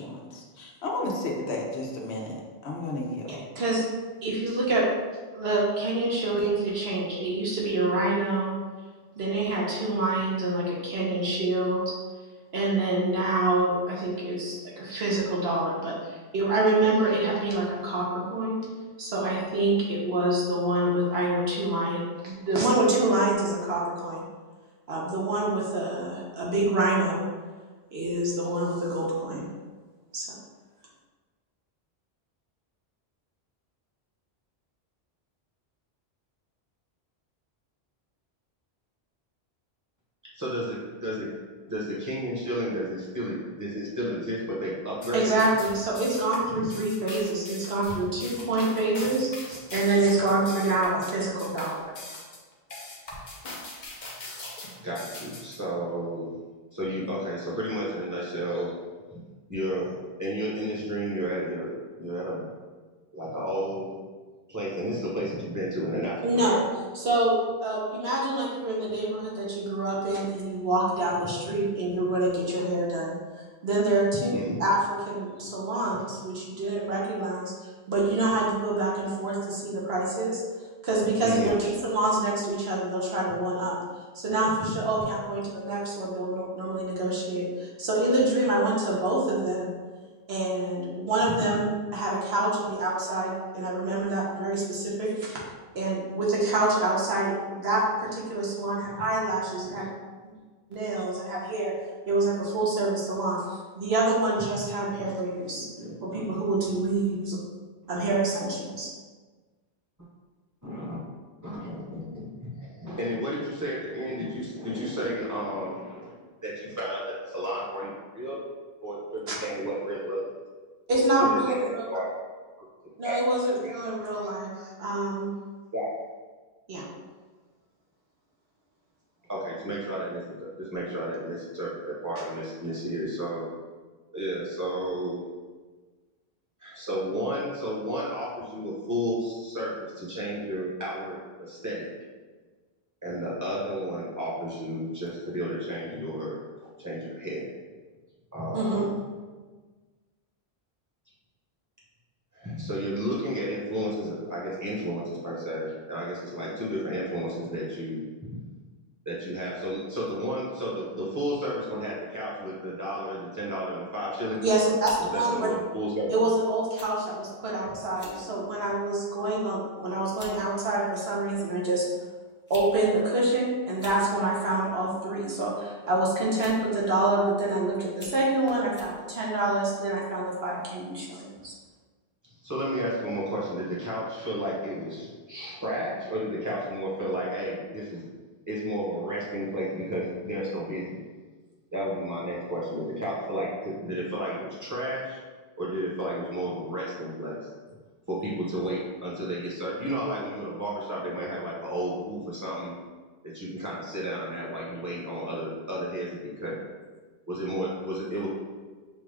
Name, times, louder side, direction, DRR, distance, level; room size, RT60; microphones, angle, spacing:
voice 1, 0.0-3.4, left 2 dB, 80° left, 0 dB, 1.0 m, -33 dB
voice 2, 3.3-3.8 4.2-4.9 5.3-8.6 9.2-12.0 12.5-18.7 19.0-24.2 24.9-27.2 27.9-29.5 30.1-30.3 45.1-52.0 66.2-66.6 66.9-67.4 67.6-73.2 73.6-74.3 74.6-77.5 77.9-80.4 80.8-83.8 84.1-89.7 90.3-91.7 91.9-95.4 95.7-99.9 100.7-101.7 102.1-105.7 106.0-107.4 107.9-108.9 119.3-119.4 120.9-121.8 123.0-125.3 126.7-126.9 148.5-148.8 164.4-165.5 166.1-171.9 172.5-181.5, right 2 dB, 70° right, -4 dB, 1.2 m, -26 dB
voice 3, 40.4-40.7 41.0-41.3 41.6-45.4 46.5-46.7 54.8-56.3 56.7-58.7 59.1-59.2 59.5-61.7 62.0-62.4 63.1-63.9 64.5-66.5 74.3-74.6 81.2-81.5 84.6-84.7 91.3-91.4 99.6-99.9 105.0-105.1 105.4-106.3 110.6-111.0 111.4-118.4 118.8-120.3 121.2-122.1 123.0-123.2 123.6-123.7 125.7-125.9 129.3-133.4 134.1-135.2 136.6-141.9 143.0-146.4 146.8-147.4 148.3-148.9 152.3-158.0 158.3-158.4 159.0-164.4 165.0-166.3 182.4-188.0 188.5-191.0 191.7-195.2 195.6-197.5 198.1-202.7 203.2-206.6 207.3-208.3, equal, 20° right, -6 dB, 1.0 m, -32 dB
sound 1, 44.9-55.6, left 2 dB, 50° left, 0.8 m, -41 dB
sound 2, 164.1-164.4 164.8-165.0 165.9-166.1 166.8-166.9 167.2-167.3 167.9-168.2 168.7-169.0 169.8-169.9 170.2-170.4 171.4-171.5 172.3-172.7 173.0-173.1 173.7-174.0 175.3-175.5 176.3-176.7 177.3-177.4 177.9-178.2 178.7-179.0, left 1 dB, 15° left, 0.6 m, -45 dB
5.3 x 2.4 x 3.4 m, 1.4 s
omnidirectional pair, 1.1 m